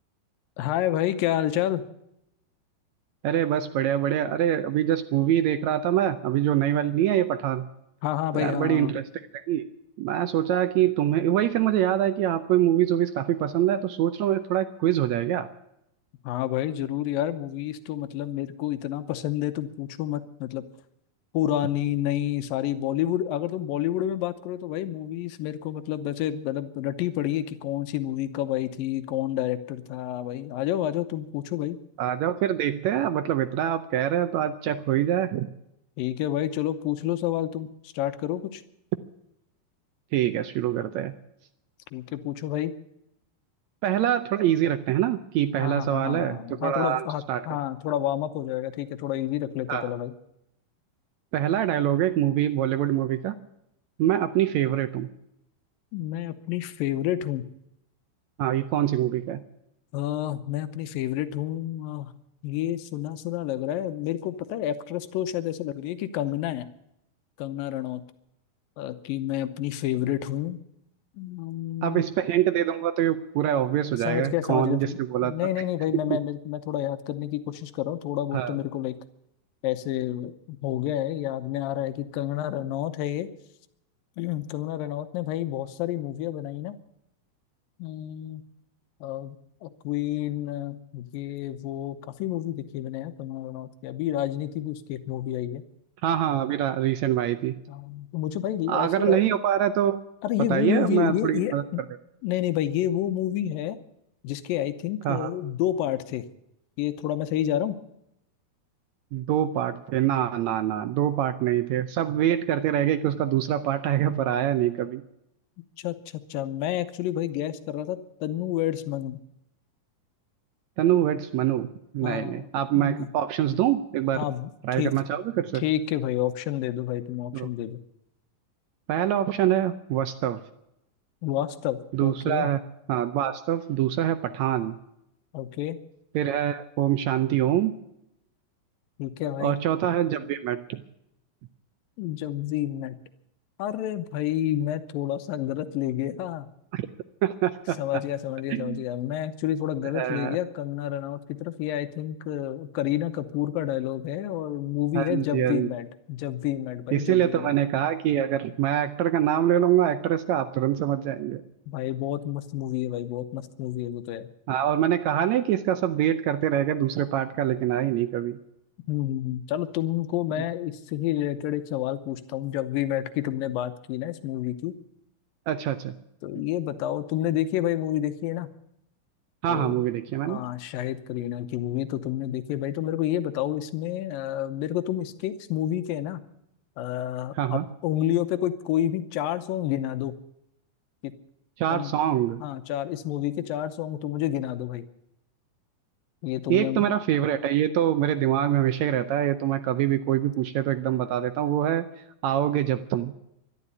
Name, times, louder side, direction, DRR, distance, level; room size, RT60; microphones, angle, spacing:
voice 1, 0.6-1.8 8.0-8.9 16.2-20.6 21.3-31.8 36.0-38.6 41.9-42.7 45.6-50.1 55.9-57.4 59.9-62.1 62.4-66.7 67.4-68.0 68.8-70.6 71.2-72.1 74.0-79.0 79.6-83.3 84.2-86.8 87.8-88.4 89.0-95.6 97.7-99.2 100.2-101.8 102.2-103.8 104.2-106.3 106.8-107.8 115.8-119.2 122.0-122.5 122.7-123.1 124.2-124.5 124.8-124.9 125.5-127.8 131.2-132.5 135.3-135.8 139.0-139.6 142.0-143.0 143.6-146.5 147.8-157.5 161.7-164.3 168.9-174.8 176.2-178.5 179.5-179.9 180.3-186.2 186.8-190.1 191.0-191.1 191.7-191.9 192.4-194.8 196.2-196.9, left 12 dB, 85° left, 11 dB, 2.6 m, -29 dB
voice 2, 3.2-7.6 8.3-9.0 9.3-9.7 10.0-15.5 32.0-35.5 40.1-41.1 43.8-47.5 49.7-49.9 51.3-53.3 54.0-55.1 58.4-59.4 71.8-75.3 76.1-76.2 78.3-78.6 96.0-97.5 98.7-100.0 100.5-101.6 105.0-105.3 109.1-115.0 120.8-124.2 124.6-125.6 127.3-127.5 128.9-130.4 131.9-132.6 132.9-134.8 136.1-137.7 139.4-140.8 146.7-146.9 147.2-147.8 148.5-148.8 149.9-150.4 154.9-155.7 156.9-161.4 164.5-168.4 170.4-170.5 175.5-175.9 179.4-180.4 187.4-187.6 191.6-192.4 196.5-201.9 202.2-203.1, right 11 dB, 85° right, 10 dB, 1.6 m, -24 dB
12.5 x 12.0 x 8.7 m, 0.79 s
omnidirectional pair, 4.1 m